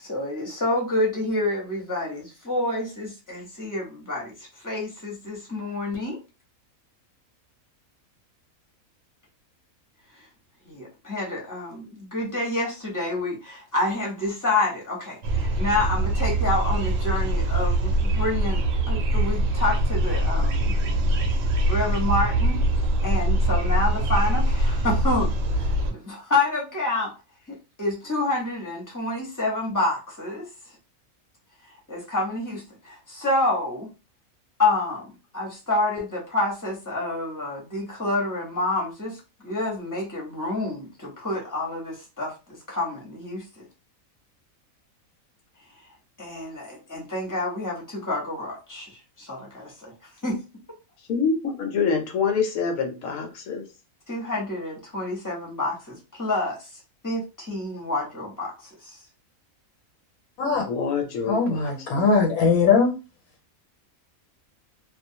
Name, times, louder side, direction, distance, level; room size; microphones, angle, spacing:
voice 1, 0.0-6.2 10.6-20.7 21.7-22.6 23.0-27.1 27.5-30.5 31.7-33.9 34.6-43.7 46.2-49.9 50.2-50.4 54.1-56.7 57.0-59.0, left 2 dB, 15° left, 0.7 m, -28 dB
sound 1, 15.2-25.9, right 1 dB, 70° right, 0.8 m, -23 dB
voice 2, 51.1-53.6 60.7-61.7, left 5 dB, 70° left, 1.0 m, -26 dB
voice 3, 61.3-62.9, left 5 dB, 90° left, 1.1 m, -20 dB
2.4 x 2.1 x 2.6 m
omnidirectional pair, 1.5 m